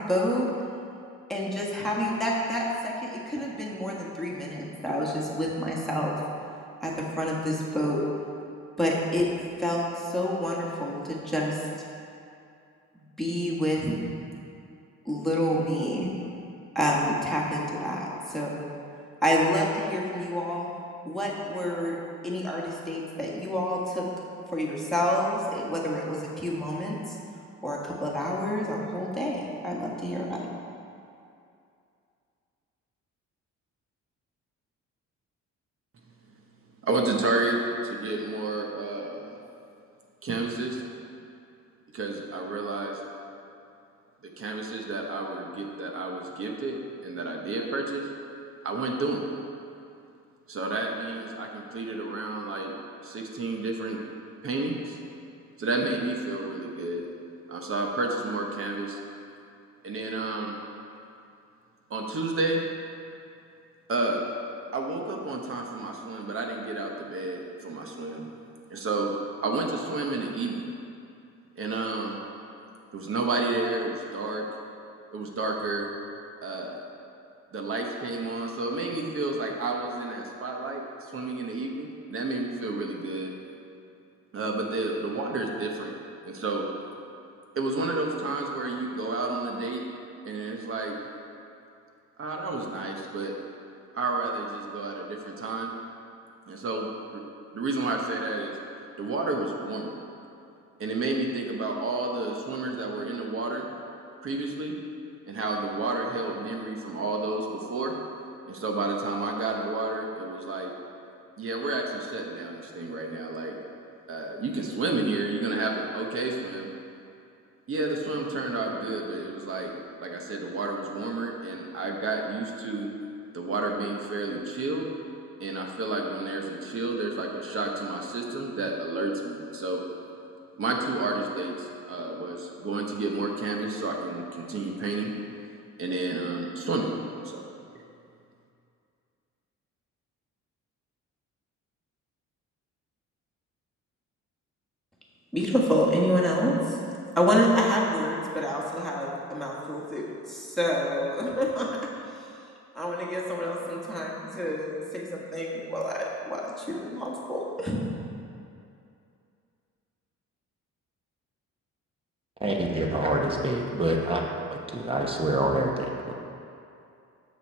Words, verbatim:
boat and just having that, that second, it could have been more than three minutes that I was just with myself at the front of this boat, but it felt so wonderful to just be with little me, um, tap into that. So I'd love to hear from you all. What were any artist dates that you all took for yourselves, whether it was a few moments or a couple of hours or a whole day? I'd love to hear about it. I went to Target to get more uh, canvases because I realized the canvases that I would get, that I was gifted and that I did purchase, I went through them. So that means I completed around like sixteen different paintings. So that made me feel really good. Um, so I purchased more canvas. And then um, on Tuesday, uh, I woke up on time for my swim, but I didn't get out the bed for my swim. And so I went to swim in the evening. And um, there was nobody there, it was dark, it was darker, uh, the lights came on, so it made me feel like I was in that spotlight swimming in the evening, and that made me feel really good. Uh, but the, the water is different, and so it was one of those times where you go out on a date, and it's like, oh, that was nice, but I'd rather just go at a different time. And so the reason why I say that is the water was warmer. And it made me think about all the swimmers that were in the water previously and how the water held memory from all those before. And so by the time I got in the water, it was like, yeah, we're actually shutting down this thing right now. Like, uh, you can swim in here, you're gonna have an okay swim. Yeah, the swim turned out good, but it was like, like I said, the water was warmer and I got used to the water being fairly chill. And I feel like when there's a chill, there's like a shock to my system that alerts me. So my two artist dates uh, was going to get more canvas so I can continue painting, and then um, swimming. So. Beautiful. Anyone else? I want to. I have words, but I also have a mouthful of food. So I want to give someone else some time to say something while I while I chew the mouthful. I didn't get my artist date, but I, I swear on everything.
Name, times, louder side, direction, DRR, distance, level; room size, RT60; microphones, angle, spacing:
voice 1, 0.1-0.5 1.3-6.2 6.8-8.0 8.8-9.3 9.6-11.6 12.9-14.0 15.0-16.1 16.7-18.7 19.2-20.7 21.0-24.0 24.5-27.2 27.6-30.5 145.3-146.8 147.1-151.7 152.1-152.3 152.7-157.8, equal, ahead, -5 dB, 1.5 m, -28 dB
voice 2, 36.8-39.4 40.2-40.8 41.9-43.0 44.2-46.8 47.0-48.1 48.6-49.2 50.5-52.7 53.0-54.0 54.4-55.0 55.6-57.0 57.5-59.0 59.8-60.6 61.9-62.6 63.9-64.3 64.7-68.2 68.7-69.1 69.4-70.6 71.6-72.2 72.9-74.4 75.1-75.9 76.4-76.8 77.5-83.3 84.3-85.9 86.2-86.7 87.5-89.8 90.2-90.9 92.2-93.3 93.9-95.7 96.5-96.9 97.1-97.2 97.5-98.6 99.0-99.9 100.8-103.7 104.2-104.7 105.3-107.9 108.5-110.7 111.4-113.6 114.1-116.7 117.7-119.7 120.0-122.9 123.3-124.9 125.4-129.8 130.6-135.1 135.8-136.9 137.2-137.4, right 2 dB, 45° right, 1 dB, 1.0 m, -31 dB
voice 3, 162.4-164.2 164.5-166.2, right 1 dB, 20° right, 1 dB, 1.0 m, -27 dB
6.8 x 6.3 x 4.6 m, 2.5 s
cardioid pair, 90°, 30 cm